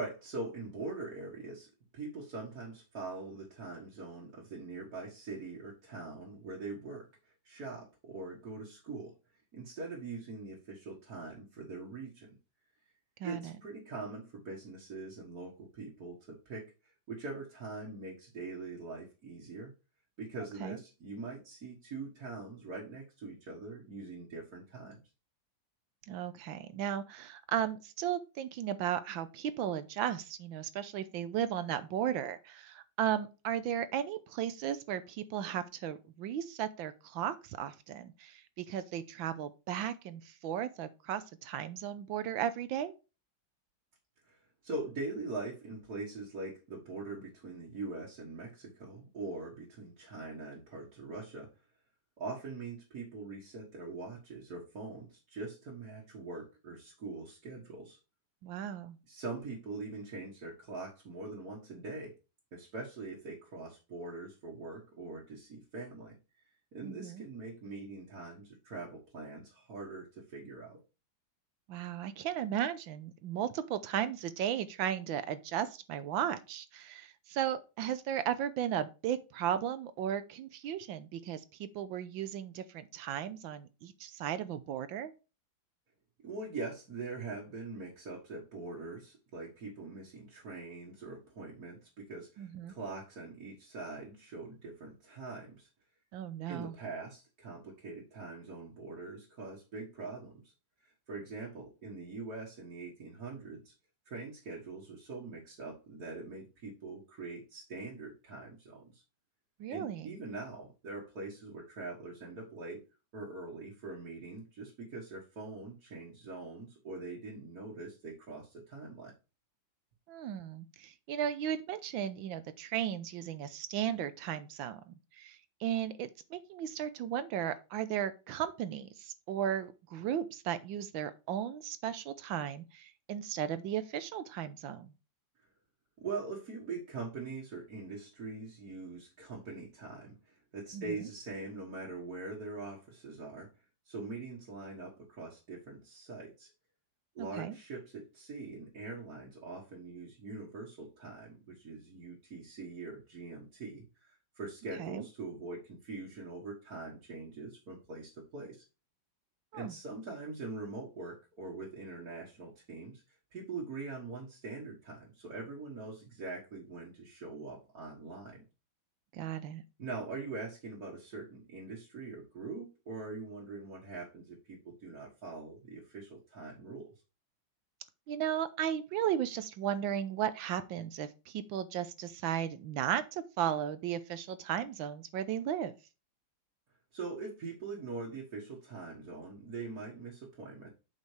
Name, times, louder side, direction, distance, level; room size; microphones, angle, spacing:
voice 1, 0.0-9.1 9.5-12.4 13.2-19.7 20.2-25.0 44.3-51.5 52.2-58.0 59.1-62.1 62.5-66.2 66.7-70.8 86.2-95.7 96.5-100.5 100.8-103.7 104.1-109.0 109.7-112.8 113.1-119.1 136.0-143.5 143.9-146.5 147.2-158.6 159.5-163.0 163.3-168.4 169.8-176.9 186.9-190.7, right 3 dB, 50° right, 2.0 m, -43 dB
voice 2, 13.2-13.5 20.6-20.8 26.1-42.9 58.4-59.0 66.8-67.2 71.7-85.1 92.4-92.7 96.1-96.7 109.6-110.1 120.1-134.9 140.7-140.9 147.2-147.6 154.8-155.0 159.5-159.7 169.1-169.6 178.1-185.7, right 10 dB, 80° right, 1.5 m, -35 dB
8.2 x 5.5 x 3.3 m
omnidirectional pair, 2.2 m